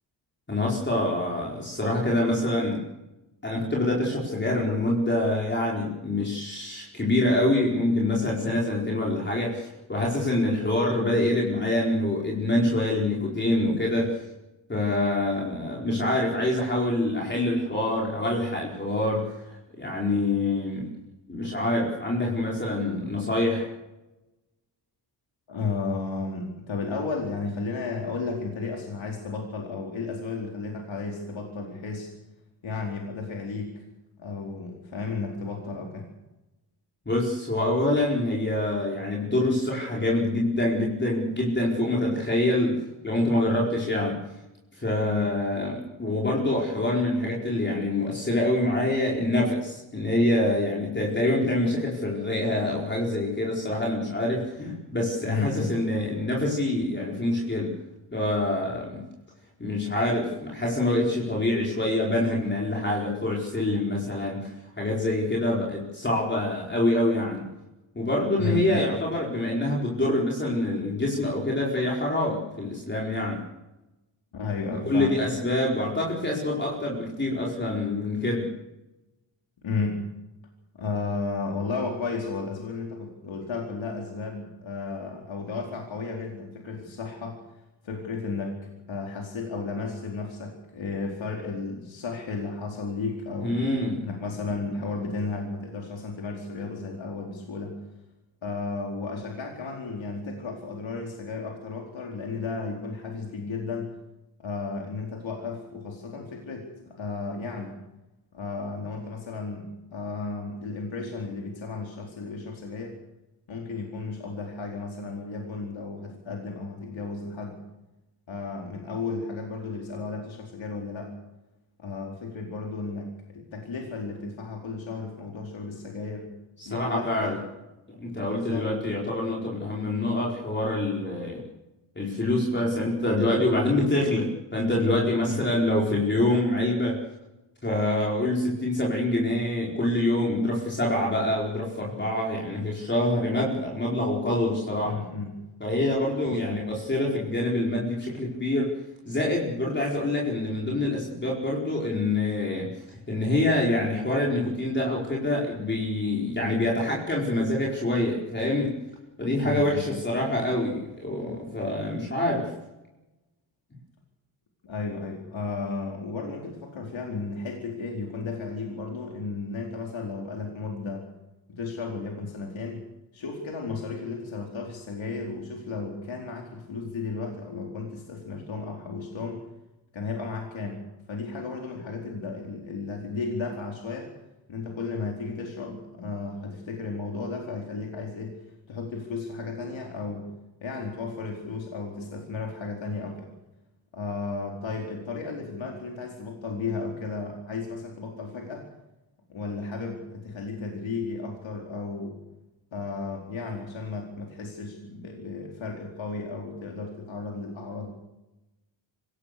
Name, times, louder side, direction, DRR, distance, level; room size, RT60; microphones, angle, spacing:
voice 1, 0.5-2.8 3.4-14.2 14.7-20.9 21.3-23.7 37.1-44.2 44.8-57.8 58.1-59.0 59.6-67.4 67.9-73.4 74.9-78.5 93.4-94.0 126.6-127.4 128.0-131.4 132.0-137.0 137.6-145.0 145.6-148.7 149.0-152.7 153.1-158.8 159.2-162.5, left 1 dB, 25° left, -3 dB, 4.7 m, -26 dB
voice 2, 25.5-32.1 32.6-33.9 34.2-36.1 45.0-45.3 55.2-55.7 68.4-68.8 74.3-75.2 79.6-80.0 80.8-87.4 87.8-93.6 94.0-97.8 98.4-104.0 104.4-107.8 108.3-113.0 113.5-117.6 118.3-121.1 121.8-126.3 126.6-127.4 128.3-128.9 135.2-135.4 144.8-145.3 146.3-146.6 159.4-159.8 164.6-171.1 171.5-172.8 173.1-179.5 179.9-184.1 184.5-188.4 188.7-190.3 190.6-193.3 193.9-198.7 199.3-202.2 202.7-207.9, left 4 dB, 80° left, 0 dB, 4.5 m, -33 dB
25.5 x 18.5 x 6.9 m, 0.98 s
wide cardioid pair, 130°, 46 cm